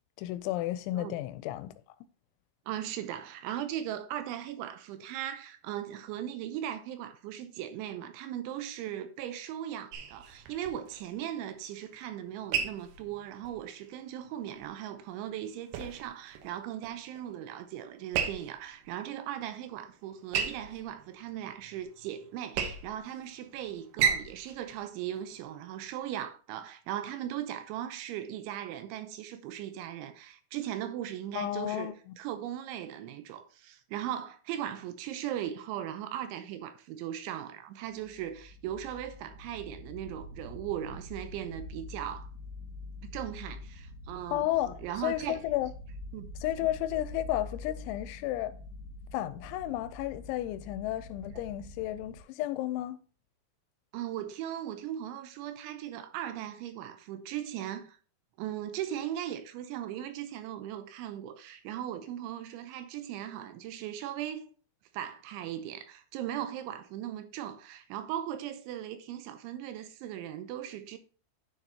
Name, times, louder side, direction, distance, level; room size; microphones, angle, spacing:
voice 1, 0.2-1.7 31.4-32.1 44.3-45.7 46.4-48.5 49.1-53.0, left 14 dB, 85° left, 3.0 m, -32 dB
voice 2, 2.7-42.3 43.0-44.5 44.8-45.4 46.1-46.3 53.9-58.0 58.4-64.5 64.9-71.0, right 11 dB, 90° right, 3.1 m, -38 dB
sound 1, 9.9-26.0, right 7 dB, 70° right, 2.8 m, -37 dB
sound 2, 37.9-52.2, left 2 dB, 50° left, 2.8 m, -46 dB
9.8 x 6.8 x 2.8 m
omnidirectional pair, 5.3 m